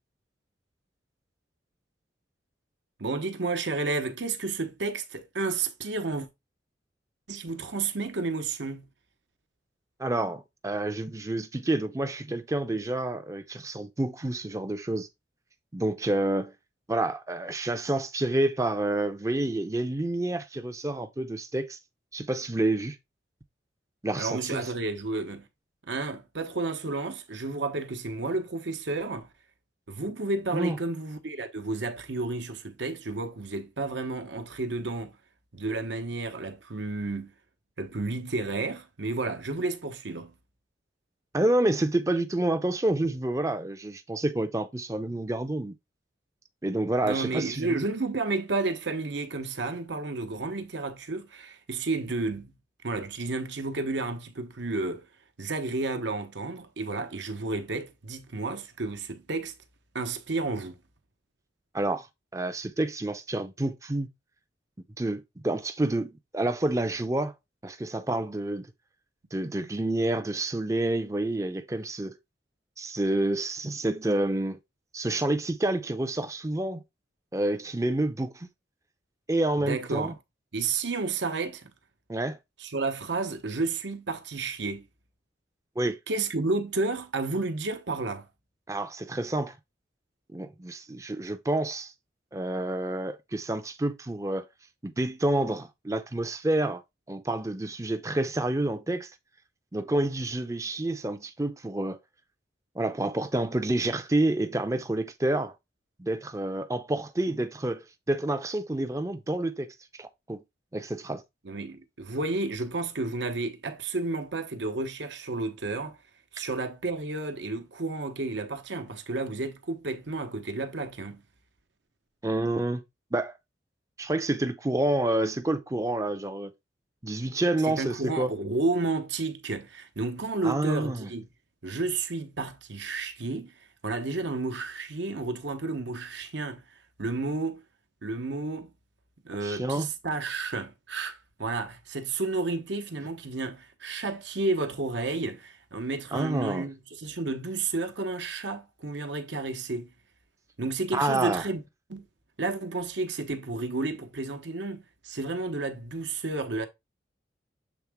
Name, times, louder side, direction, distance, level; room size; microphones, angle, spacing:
voice 1, 3.0-6.3 7.3-8.9 24.2-25.5 25.9-29.3 29.9-35.1 35.5-37.3 37.8-40.3 47.0-52.5 52.8-55.1 55.4-59.5 59.9-60.7 79.6-80.2 80.5-81.7 82.6-84.9 86.1-88.3 111.4-116.0 116.3-121.2 127.6-131.3 131.6-133.5 133.8-136.6 137.0-137.6 138.0-138.7 139.2-149.9 150.6-151.6 151.9-152.1 152.4-156.7, right 3 dB, 75° right, 1.0 m, -31 dB
voice 2, 10.0-15.1 15.7-16.5 16.9-21.8 22.1-23.0 24.0-24.7 30.5-30.8 41.3-45.8 46.6-47.8 61.7-62.1 62.3-64.1 65.0-67.3 67.6-68.7 69.3-72.2 72.8-74.6 74.9-76.8 77.3-78.5 79.3-80.1 82.1-82.4 85.8-86.0 88.7-89.6 90.3-91.9 92.3-94.4 94.8-96.8 97.1-99.1 99.7-102.0 102.8-105.5 106.0-109.7 110.0-110.4 110.7-111.2 122.2-122.8 123.1-123.4 124.0-126.5 127.0-128.3 130.4-131.1 139.4-139.9 146.1-146.7 150.9-151.4, right 1 dB, 15° right, 0.5 m, -28 dB
7.3 x 3.7 x 3.5 m
head